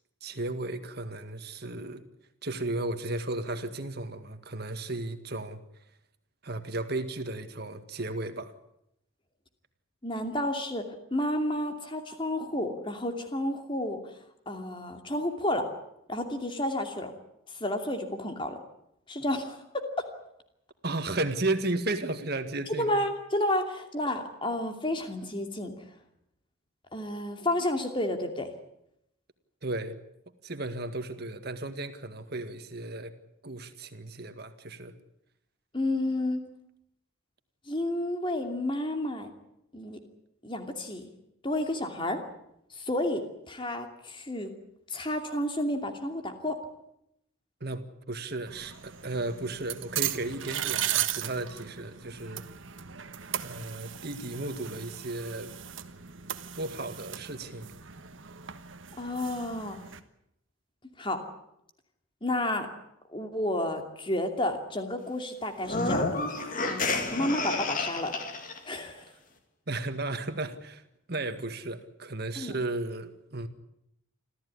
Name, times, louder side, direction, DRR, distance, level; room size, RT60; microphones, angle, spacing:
voice 1, 0.2-2.0 2.4-5.6 6.4-8.5 20.8-23.0 29.6-30.0 30.4-33.1 33.4-34.9 47.6-52.4 53.2-55.5 56.6-57.7 69.7-70.8 71.1-73.5, right 2 dB, 50° right, 8 dB, 1.9 m, -34 dB
voice 2, 10.0-14.0 14.5-15.7 16.1-17.1 17.5-18.6 19.1-20.1 22.7-25.7 26.9-28.5 35.7-36.4 37.7-39.3 39.7-40.0 40.4-41.0 41.4-42.2 42.7-43.2 43.5-44.5 44.9-46.6 59.0-59.8 61.0-61.2 62.2-62.7 63.1-66.2 66.6-68.1 68.7-69.0 72.4-72.5, left 1 dB, 25° left, 5 dB, 2.7 m, -31 dB
sound 1, 48.5-60.0, right 11 dB, 65° right, 1.3 m, -37 dB
sound 2, 65.6-68.6, left 2 dB, 40° left, 2.5 m, -30 dB
26.0 x 15.0 x 9.8 m, 0.80 s
head